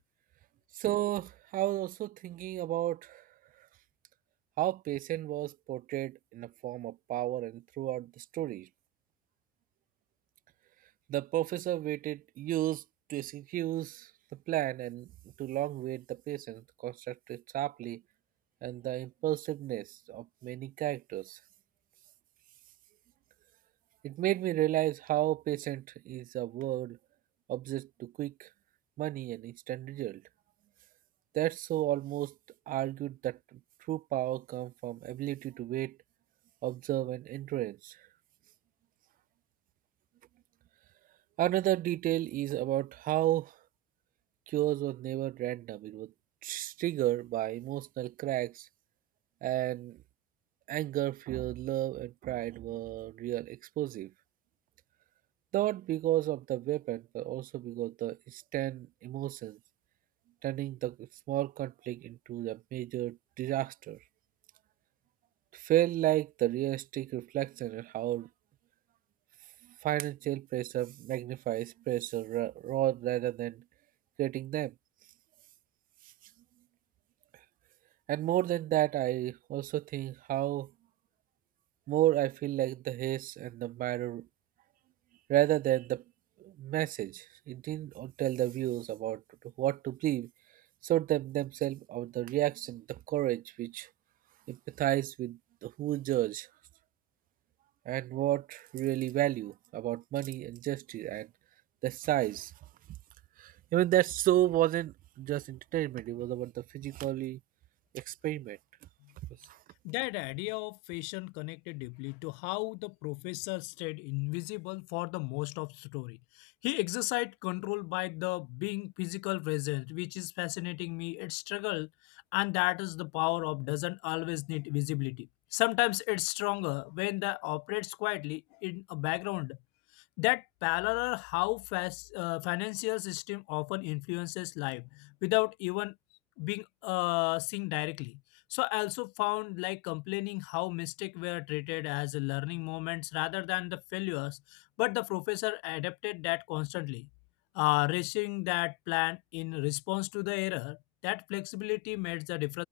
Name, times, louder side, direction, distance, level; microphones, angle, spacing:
voice 1, 0.7-3.2 4.6-8.7 11.1-12.8 13.1-14.1 14.5-15.1 15.4-18.0 18.6-21.4 24.0-27.0 27.5-28.5 29.0-30.2 31.3-32.3 32.7-33.6 33.9-36.0 36.6-38.0 41.4-43.5 44.5-46.1 46.4-48.7 49.4-50.0 50.7-54.1 55.5-59.6 60.4-64.0 65.5-68.3 69.8-73.6 74.2-74.7 78.1-80.7 81.9-84.3 85.3-86.0 86.4-89.2 89.6-90.3 90.8-93.9 94.5-96.5 97.9-101.3 101.8-102.5 103.4-107.4 107.9-108.6 109.4-109.6, right 14 dB, 45° right, 0.6 m, -32 dB
voice 2, 109.8-121.9 122.3-129.6 130.2-135.9 136.4-138.2 138.5-147.1 147.5-150.8 151.0-152.6, left 31 dB, 65° left, 0.7 m, -33 dB
hypercardioid pair, 65°, 20 cm